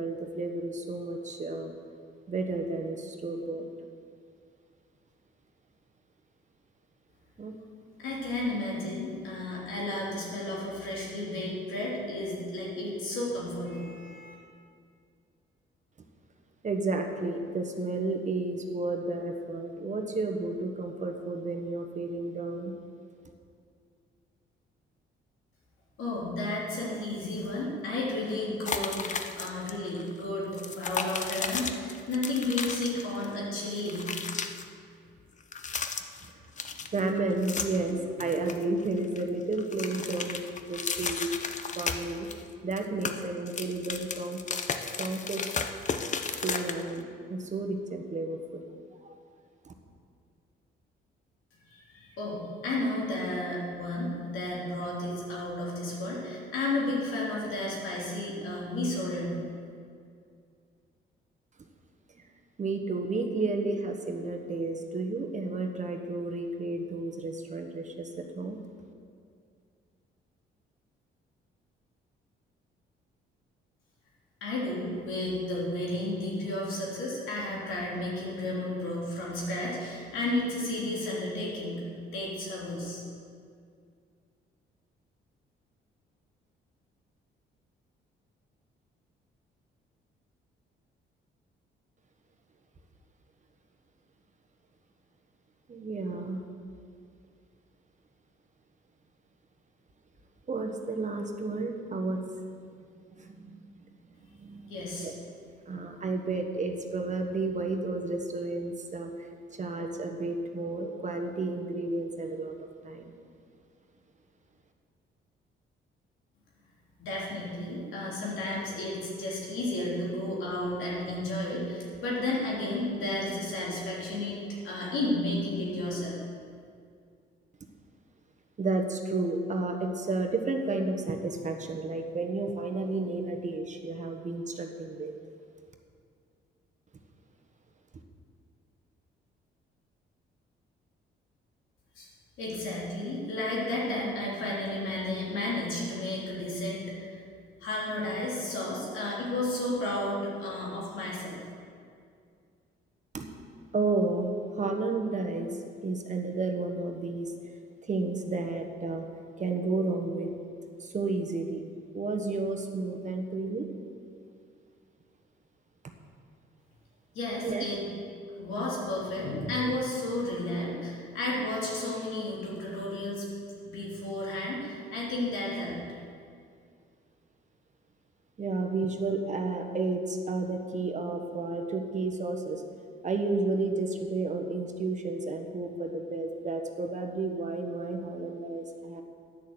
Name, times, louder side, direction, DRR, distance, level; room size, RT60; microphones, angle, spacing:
voice 1, 0.0-1.7 2.3-3.7 7.4-7.6 16.6-22.7 36.9-41.3 41.7-42.3 42.6-44.7 45.0-45.5 46.3-48.6 49.0-49.1 49.6-49.7 62.6-68.6 95.7-96.4 100.5-102.2 103.1-103.8 104.4-104.7 105.0-105.1 105.6-109.1 109.5-112.5 112.8-113.1 128.6-135.1 153.1-153.3 153.7-155.5 155.8-157.3 157.9-159.1 159.4-160.3 160.8-161.6 161.9-163.7 167.4-167.7 178.4-182.6 183.0-189.0, right 3 dB, 40° right, 4 dB, 1.3 m, -32 dB
voice 2, 8.0-14.3 26.0-29.0 29.4-34.2 51.7-59.5 74.4-83.0 104.7-105.1 117.0-124.4 124.6-126.2 141.9-142.1 142.4-147.2 147.6-151.4 167.1-167.8 168.4-173.3 173.6-175.8, left 1 dB, 90° left, -5 dB, 3.4 m, -32 dB
sound 1, 28.7-29.7 30.0-30.1 30.5-33.4 33.6-34.6 35.4-36.3 36.6-37.9 38.2-39.2 39.5-42.4 42.7-47.0, left 5 dB, 40° left, 0.7 m, -34 dB
10.5 x 6.6 x 7.8 m, 2.2 s
cardioid pair, 90°, 20 cm